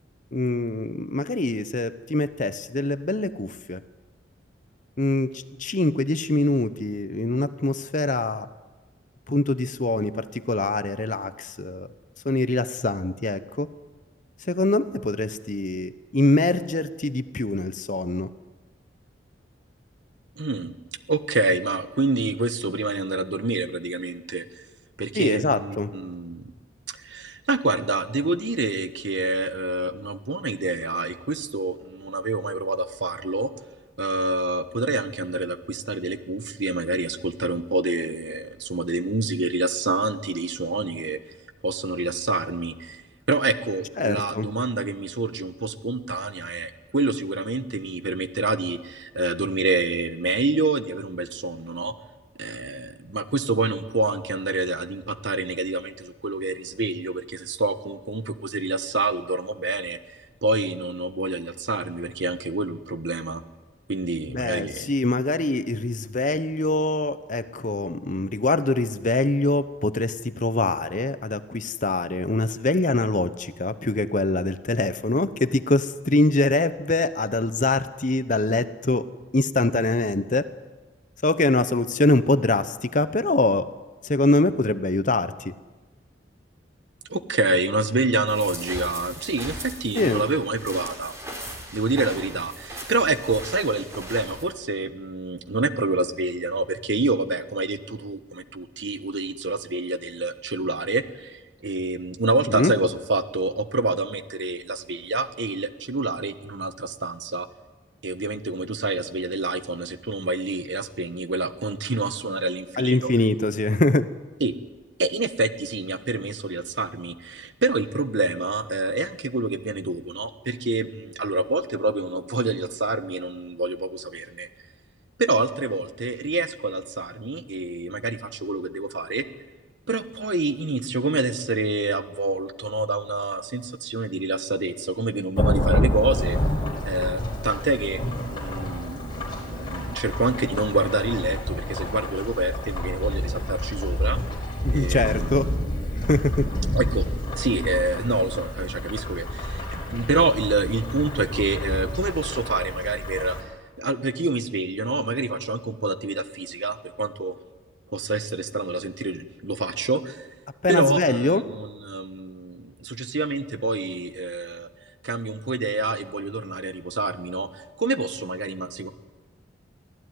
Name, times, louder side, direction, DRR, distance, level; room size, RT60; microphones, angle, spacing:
voice 1, 0.3-3.8 5.0-8.5 9.3-11.9 12.2-13.7 14.5-18.3 25.1-25.9 44.0-44.5 64.3-79.1 79.3-80.5 81.2-83.7 84.0-85.5 89.9-90.2 102.5-102.7 112.8-114.1 144.6-145.5 145.9-146.5 160.6-161.4, left 2 dB, 45° left, 13 dB, 1.0 m, -24 dB
voice 2, 20.4-20.7 21.1-24.4 25.0-26.4 26.9-33.5 34.0-41.2 41.6-43.0 43.3-51.9 52.4-60.0 60.4-63.4 63.9-64.9 87.1-91.1 91.7-107.5 108.0-113.1 114.4-114.5 115.0-124.5 125.2-129.2 129.9-136.4 136.8-138.0 138.3-144.2 144.7-145.7 146.7-147.0 147.3-153.4 153.8-157.4 157.9-160.3 160.7-164.7 165.0-168.9, right 2 dB, 80° right, 11 dB, 1.3 m, -27 dB
Sand walk, 88.3-94.4, right 1 dB, 15° right, 4.9 m, -38 dB
Thunderstorm / Rain, 135.4-153.4, left 1 dB, 25° left, 4.8 m, -28 dB
24.5 x 16.0 x 9.5 m, 1.2 s
head